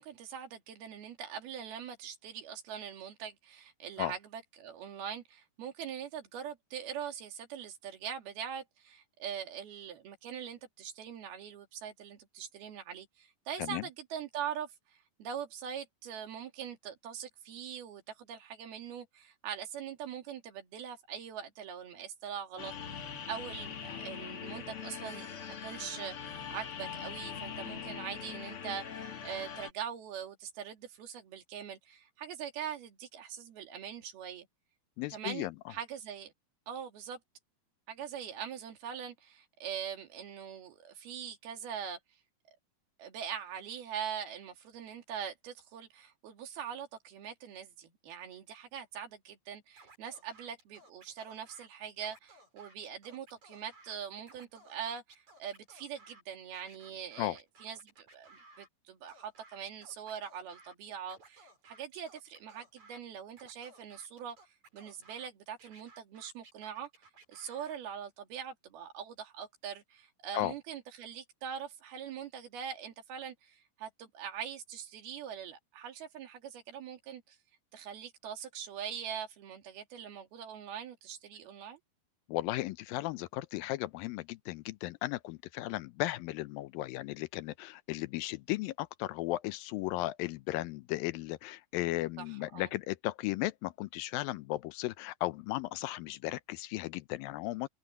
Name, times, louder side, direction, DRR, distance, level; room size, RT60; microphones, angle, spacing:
voice 1, 0.0-25.3 25.6-34.5 35.1-36.3 36.7-37.2 37.9-42.0 43.0-64.4 64.7-66.9 67.3-77.4 77.7-81.8 92.2-92.7, right 8 dB, 90° right, 4.4 m, -42 dB
sound 1, 22.6-29.7, left 7 dB, 45° left, 2.2 m, -42 dB
voice 2, 35.0-35.5 57.2-57.4 70.3-70.5 82.3-97.7, left 17 dB, 80° left, 2.3 m, -35 dB
Scratching (performance technique), 49.8-51.7 52.0-53.9 54.2-56.2 56.5-58.7 59.1-60.7 61.0-63.0 63.3-65.3 65.6-67.8, right 2 dB, 50° right, 8.2 m, -58 dB
open air
omnidirectional pair, 4.3 m